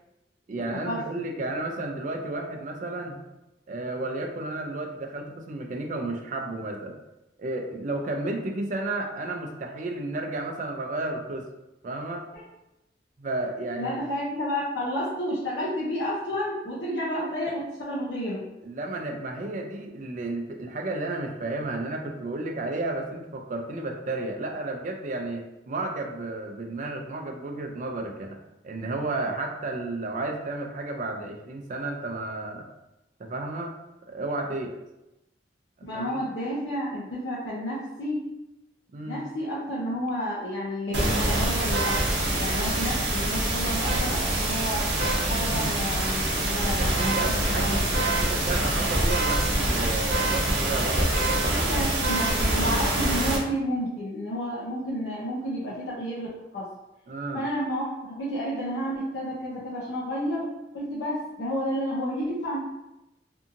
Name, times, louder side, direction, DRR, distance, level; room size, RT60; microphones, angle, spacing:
voice 1, 0.5-3.2 3.7-7.0 7.4-11.5 11.8-12.3 13.2-14.0 18.6-28.4 28.6-32.7 33.2-33.8 34.1-34.8 35.8-36.2 38.9-39.2 45.5-45.7 46.8-51.7 57.1-57.4, right 2 dB, 45° right, 3 dB, 0.4 m, -32 dB
voice 2, 13.8-18.4 35.8-38.2 39.1-42.0 42.4-44.8 45.3-47.8 51.4-56.3 56.5-56.6 57.3-60.4 60.7-62.6, equal, 80° left, -8 dB, 0.6 m, -31 dB
sound 1, 40.9-53.4, right 1 dB, 70° right, 0.7 m, -25 dB
2.7 x 2.6 x 2.5 m, 0.94 s
head